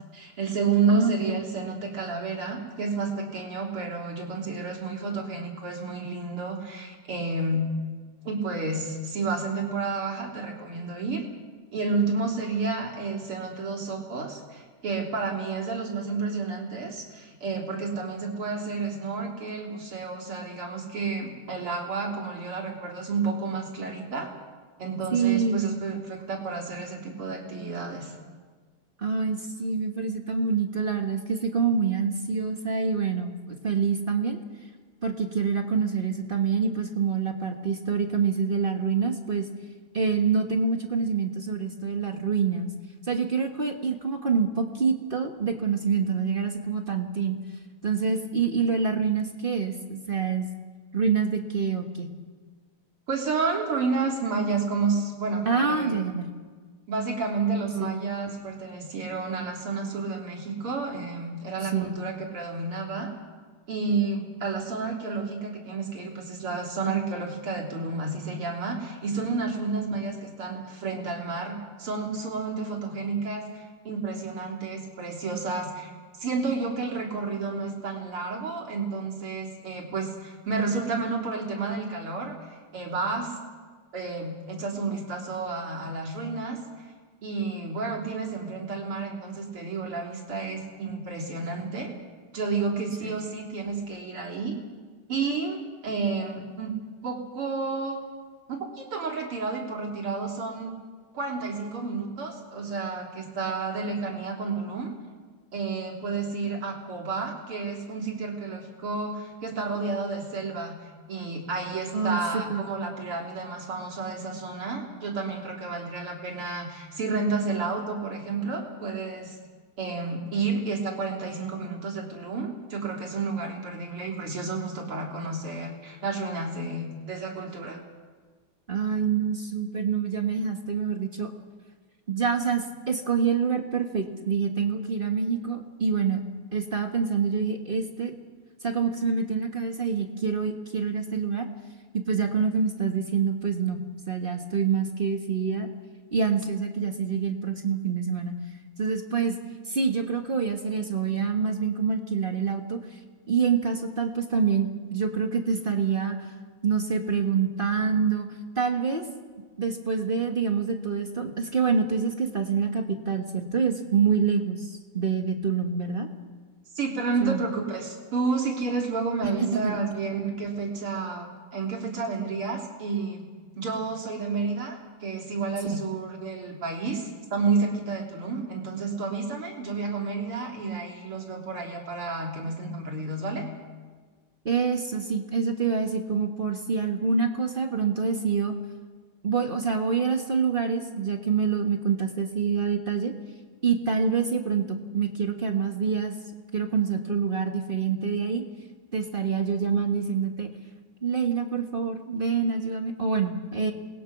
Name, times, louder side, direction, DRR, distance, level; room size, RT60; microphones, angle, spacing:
voice 1, 0.1-7.6 8.2-11.2 11.7-24.3 24.8-28.1 53.1-56.0 56.9-63.1 63.7-75.9 76.2-83.4 83.9-86.6 87.2-91.9 92.3-94.6 95.1-96.8 97.0-98.0 98.5-100.7 101.1-104.9 105.5-110.8 111.1-119.4 119.8-127.8 166.8-173.3 173.6-183.4, right 4 dB, 90° right, -1 dB, 4.3 m, -30 dB
voice 2, 0.9-1.4 25.1-25.8 29.0-34.4 35.0-39.5 39.9-42.7 43.1-47.4 47.8-50.5 50.9-52.1 55.4-56.3 61.7-61.9 93.1-93.2 111.9-112.6 128.7-131.3 132.1-136.2 136.5-138.1 138.6-141.5 141.9-145.7 146.1-148.4 148.8-149.4 149.7-152.8 153.3-156.2 156.6-158.3 158.6-159.0 159.6-166.1 167.2-167.4 169.4-169.8 175.7-175.8 184.4-188.5 189.2-193.1 193.6-196.1 196.5-198.4 198.9-200.5 201.0-203.7, right 5 dB, 30° right, 4 dB, 1.3 m, -26 dB
27.5 x 20.0 x 5.9 m, 1.5 s
omnidirectional pair, 2.4 m